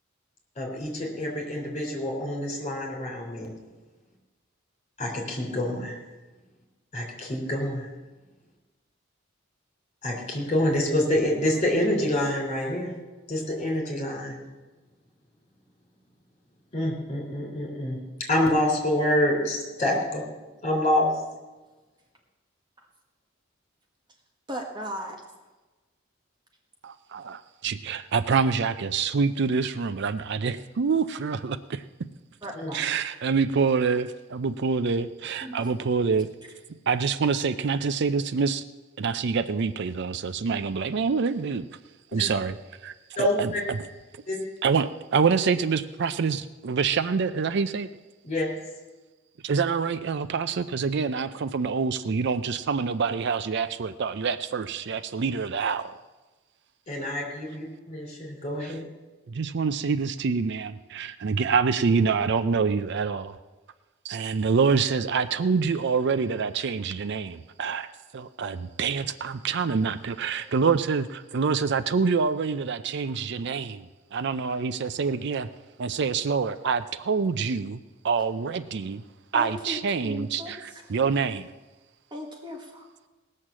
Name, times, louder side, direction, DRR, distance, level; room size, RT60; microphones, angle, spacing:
voice 1, 0.6-3.5 5.0-6.0 6.9-7.9 10.0-12.9 13.3-14.4 16.7-18.0 18.3-20.2 20.6-21.1 32.5-32.7 42.1-42.2 43.2-43.6 44.3-44.4 48.2-48.6 56.9-58.8, left 1 dB, 35° left, 0 dB, 3.6 m, -27 dB
voice 2, 24.5-25.2 32.4-33.0 35.4-35.6 70.4-70.5 79.3-80.5 82.1-82.9, equal, 20° right, 1 dB, 1.5 m, -36 dB
voice 3, 26.8-31.8 32.7-36.3 36.9-38.6 39.0-41.7 42.1-42.6 42.8-43.9 44.1-44.2 44.6-47.9 49.4-56.0 58.6-58.7 59.3-63.4 64.0-75.5 75.8-79.0 79.3-81.5, right 5 dB, 55° right, 13 dB, 0.5 m, -26 dB
18.5 x 6.5 x 7.4 m, 1.2 s
head